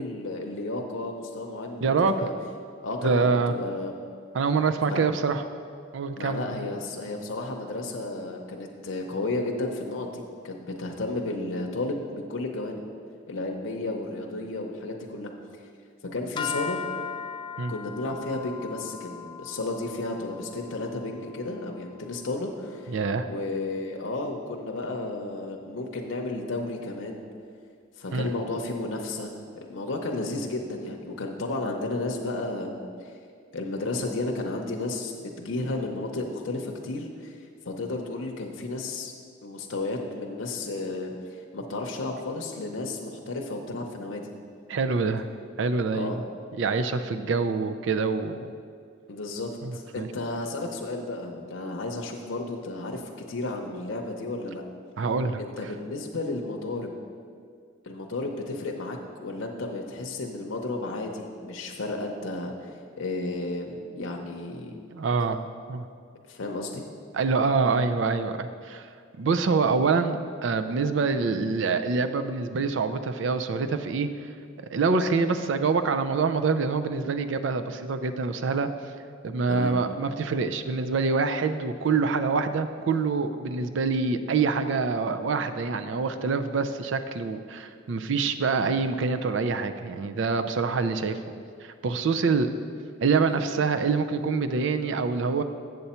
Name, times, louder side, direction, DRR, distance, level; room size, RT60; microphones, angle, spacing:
voice 1, 0.0-2.3 2.8-4.0 4.9-5.0 6.2-12.8 13.3-15.3 16.1-16.8 17.7-22.9 23.3-27.2 28.0-33.1 33.5-37.4 37.7-39.1 39.4-44.3 45.9-46.2 49.1-53.0 53.3-54.6 55.4-57.0 57.8-62.7 63.0-64.8 66.3-66.8 79.5-79.7 93.2-93.5, left 2 dB, 85° left, 1 dB, 0.7 m, -33 dB
voice 2, 1.8-2.2 3.0-3.5 4.3-5.4 5.9-6.7 17.6-17.7 22.9-23.3 28.1-28.3 44.7-45.3 45.6-46.2 46.6-48.5 49.6-50.1 55.0-55.4 64.9-65.4 65.7-65.9 67.1-68.9 69.2-74.1 74.7-78.7 79.2-91.2 91.6-92.5 93.0-95.4, right 4 dB, 70° right, 9 dB, 0.4 m, -25 dB
sound 1, 16.4-22.7, left 7 dB, 25° left, 0.3 m, -39 dB
7.9 x 6.9 x 4.3 m, 2.3 s
head